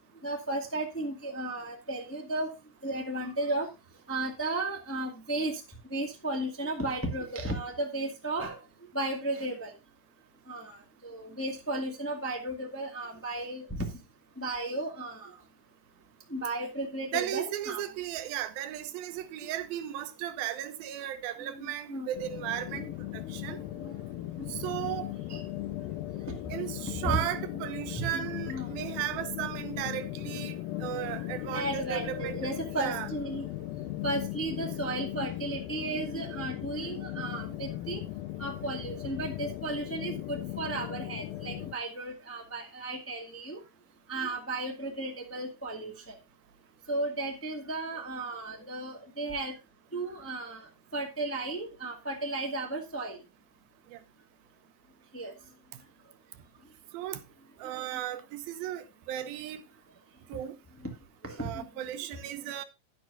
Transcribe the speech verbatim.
The first I think uh, tell you the advantage of uh, the uh, waste waste pollution of biodegradable uh, the waste of biodegradable uh, so waste pollution of biodegradable uh, by bio uh, The biodegradable lesson is uh, a clear, yeah, the lesson is a clear. We must balance uh, development with environment protection. So, in short, pollution may have a some indirectly uh, advantage advantage. development. जैसे Yeah, firstly, firstly the soil fertility is uh, doing uh, with the uh, pollution, but this pollution is good for our health. Like bio, uh, bi- I tell you, uh, biodegradable pollution. So that is the uh, the they help to uh, fertilize uh, fertilize our soil. yeah. Yes. So, uh, this is a very true. Uh, pollution is a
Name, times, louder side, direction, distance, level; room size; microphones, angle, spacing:
voice 1, 0.2-2.5 2.8-3.7 4.1-5.6 5.9-8.6 8.9-9.7 10.5-10.8 11.0-13.8 14.4-15.4 16.3-17.8 19.4-19.5 21.4-22.1 23.8-24.0 24.4-24.5 24.8-24.9 25.3-25.4 27.0-27.2 28.0-28.7 31.5-33.5 34.0-38.0 38.4-43.6 44.1-46.1 46.9-49.5 49.9-50.7 50.9-53.2 55.1-55.3 57.6-57.9 61.2-61.6, right 2 dB, 10° left, 0.9 m, -34 dB
voice 2, 17.1-23.6 24.5-25.1 26.5-30.6 30.8-33.1 53.9-54.0 56.9-57.2 57.6-59.6 60.3-60.6 61.4-62.7, right 12 dB, 85° right, 2.8 m, -35 dB
sound 1, 22.1-41.7, left 15 dB, 85° left, 2.5 m, -38 dB
11.0 x 11.0 x 2.7 m
omnidirectional pair, 4.1 m